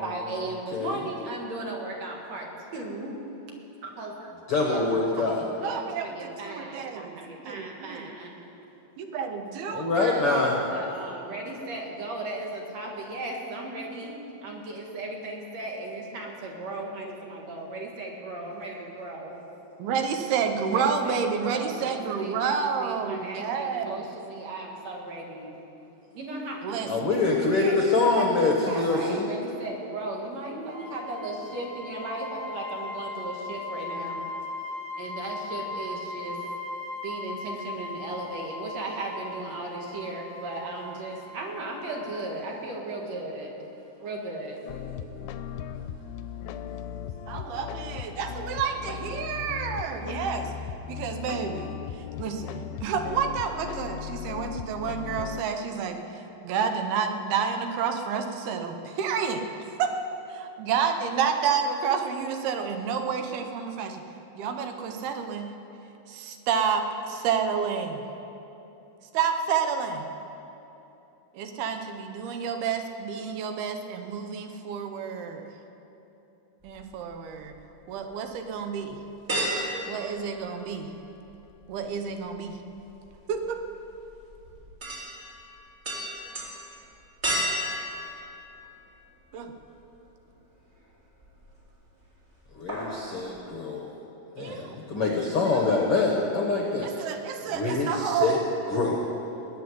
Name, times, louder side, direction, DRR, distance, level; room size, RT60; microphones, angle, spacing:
voice 1, 0.0-3.1 3.8-4.3 4.6-8.4 10.7-19.4 20.7-25.6 26.1-26.6 26.9-34.2 35.0-36.5 37.0-43.6 44.0-44.7 45.3-45.7 46.2-46.4 47.2-47.5, right 2 dB, 55° right, 0 dB, 2.5 m, -36 dB
voice 2, 4.5-5.5 9.7-10.5 26.9-29.3 92.5-93.8 94.4-97.1 97.5-98.4 98.7-99.1, left 3 dB, 60° left, -1 dB, 1.5 m, -25 dB
voice 3, 5.6-7.2 7.4-8.1 9.0-10.4 19.8-24.0 26.6-27.1 47.3-50.5 50.9-51.8 52.2-59.4 59.8-60.0 60.3-64.0 64.4-65.5 66.1-68.0 69.1-70.0 71.3-75.4 76.6-77.5 77.9-79.0 79.9-80.9 81.7-82.6 83.3-83.6 89.3-89.5 94.4-95.2 95.5-95.6 96.8-98.4, right 6 dB, 80° right, 6 dB, 2.9 m, -30 dB
sound 1, 30.7-42.1, left 3 dB, 35° right, 2.3 m, -38 dB
Lo-fi Music Guitar (Short version), 44.7-55.4, left 9 dB, 80° left, 2.3 m, -37 dB
sound 2, 76.6-77.6 78.1-78.2 79.3-81.0 81.3-89.2 89.6-89.7 91.2-91.7 92.0-92.2 92.5-93.0 93.4-93.5, right 1 dB, 15° right, 3.3 m, -34 dB
20.0 x 7.0 x 9.8 m, 3.0 s
omnidirectional pair, 4.5 m